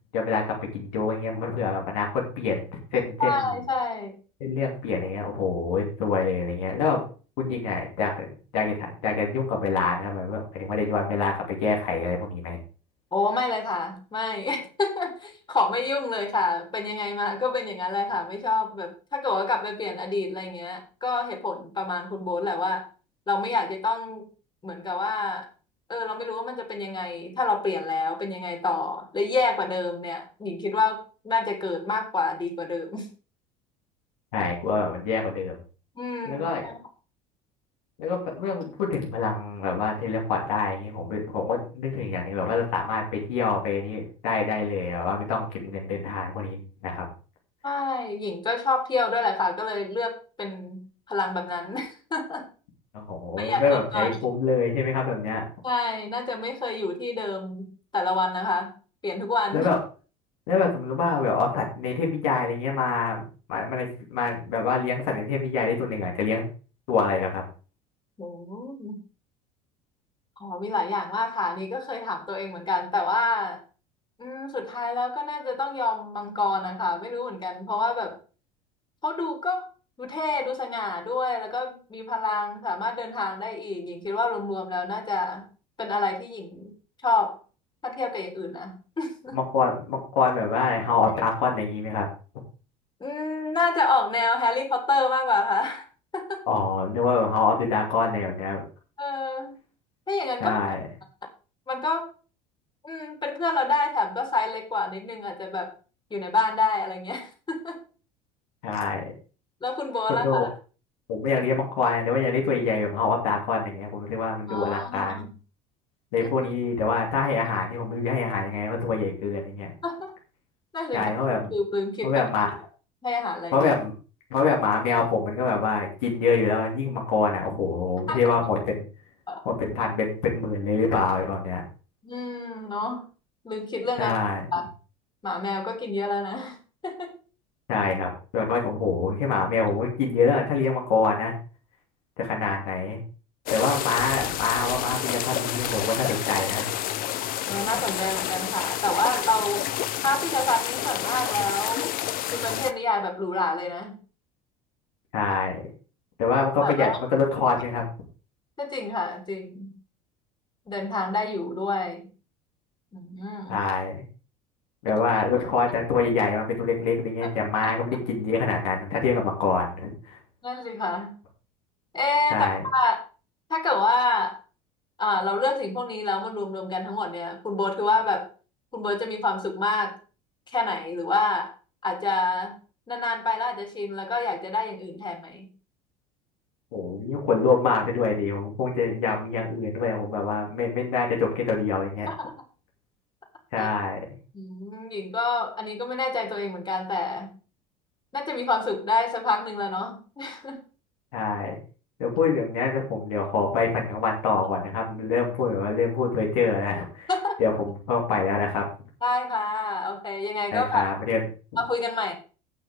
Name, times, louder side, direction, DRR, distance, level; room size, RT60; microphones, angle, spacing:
voice 1, 0.1-3.4 4.4-7.0 7.4-8.3 8.5-8.7 9.0-12.6 34.3-35.5 36.3-36.7 38.0-47.1 52.9-55.4 59.5-59.8 60.5-66.5 66.9-67.4 89.3-92.1 96.5-98.6 100.4-100.8 108.6-109.1 110.1-110.5 111.1-115.3 116.1-119.7 120.9-121.5 122.0-122.5 123.5-123.9 124.3-128.9 129.4-131.6 134.0-134.4 137.7-141.3 142.2-143.0 143.5-146.7 155.1-155.6 156.2-157.9 163.5-164.0 164.8-170.2 172.3-172.6 186.7-192.1 193.5-194.0 201.1-201.6 202.0-207.1 207.4-208.6 210.5-211.2, left 5 dB, 70° left, -1 dB, 2.9 m, -25 dB
voice 2, 3.2-4.1 13.1-22.9 23.3-24.3 24.6-25.5 25.9-33.1 35.9-36.8 47.6-52.5 53.4-54.2 55.6-58.7 59.0-59.7 68.2-69.0 70.4-73.6 74.2-78.2 79.0-79.7 80.0-85.5 85.8-86.7 87.0-87.4 87.8-89.4 93.0-95.9 96.1-96.4 99.0-99.6 100.1-100.6 101.7-102.1 102.8-105.7 106.1-107.8 109.6-110.5 114.5-115.3 119.8-120.1 120.7-121.1 121.5-122.1 122.4-122.5 123.0-123.6 128.1-128.3 129.3-129.4 132.0-133.0 133.4-134.1 134.5-134.6 135.2-136.6 136.8-137.1 147.5-149.6 150.0-151.9 152.3-154.0 156.6-157.0 158.6-159.8 160.7-162.1 162.9-163.6 167.2-167.3 167.6-167.7 170.4-171.1 171.9-173.0 173.5-174.4 175.0-178.3 178.7-180.0 180.5-181.5 181.8-182.6 182.9-185.5 192.1-192.3 193.6-193.7 194.3-197.3 198.1-200.6 207.1-207.4 209.0-210.8 211.6-212.2, left 3 dB, 20° left, 3 dB, 3.4 m, -28 dB
sound 1, 143.5-152.7, left 14 dB, 45° left, 0.6 m, -29 dB
16.5 x 6.1 x 3.7 m, 0.35 s
figure-of-eight pair, 70°, 20 cm